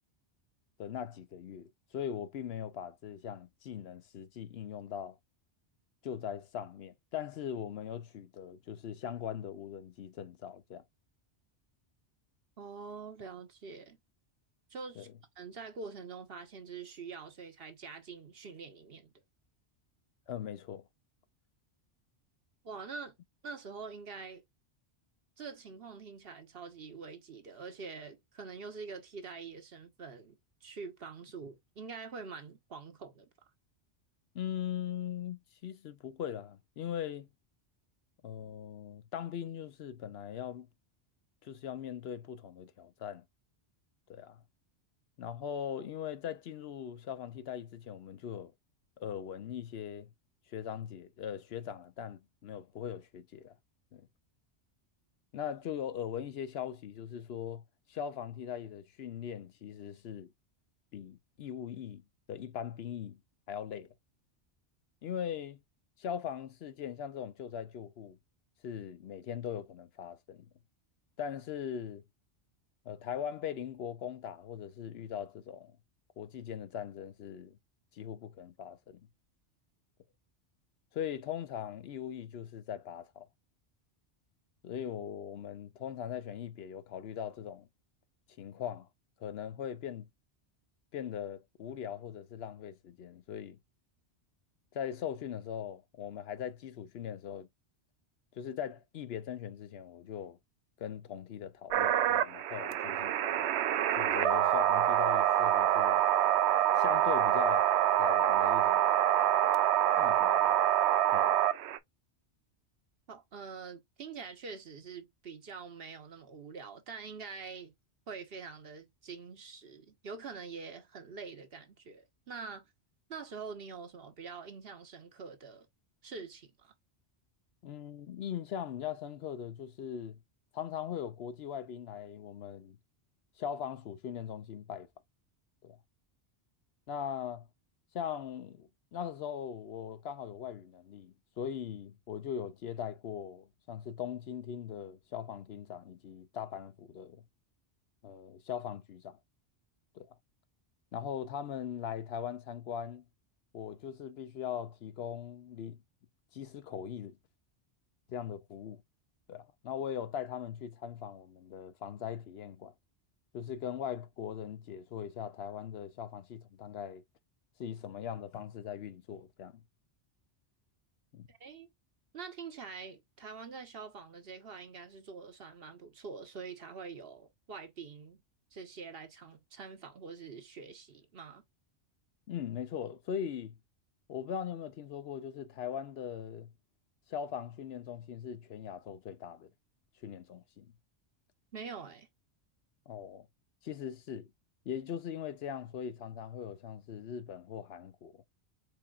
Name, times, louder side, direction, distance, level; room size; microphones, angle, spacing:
voice 1, 0.8-5.2 6.0-10.8 15.0-15.1 20.3-20.8 34.3-37.3 38.2-40.7 41.4-43.2 44.1-44.4 45.2-48.5 49.0-50.1 50.5-53.5 53.9-54.1 55.3-57.6 57.9-60.3 60.9-62.0 62.3-63.2 63.5-63.9 65.0-65.6 66.0-68.2 68.6-70.5 71.2-72.0 72.9-75.7 76.2-77.6 77.9-79.0 80.9-83.2 84.6-87.7 88.4-88.9 89.2-90.1 90.9-93.6 94.7-97.5 98.3-100.4 100.8-103.5 103.9-106.0 106.7-107.7 108.0-108.8 110.0-110.5 111.1-111.4 127.6-130.2 130.5-132.8 133.4-134.9 135.6-135.8 136.9-137.5 137.9-147.2 148.0-149.2 149.9-150.1 150.9-153.0 153.5-155.8 156.3-157.2 158.1-158.8 159.3-162.7 163.3-167.0 167.6-169.6 171.1-171.3 182.3-183.5 184.1-186.5 187.1-189.5 190.0-190.7 192.9-193.3 193.6-194.3 194.7-198.2, left 9 dB, 70° left, 0.8 m, -40 dB
voice 2, 12.6-14.0 14.7-15.1 15.4-19.1 22.6-23.1 23.4-24.4 25.4-33.3 113.1-117.7 118.1-122.7 123.1-125.7 126.0-126.7 171.3-171.7 172.1-178.2 178.5-181.4 191.5-192.1, right 5 dB, 60° right, 1.2 m, -45 dB
sound 1, 101.7-111.8, right 11 dB, 75° right, 0.8 m, -26 dB
4.5 x 4.2 x 2.4 m
omnidirectional pair, 1.1 m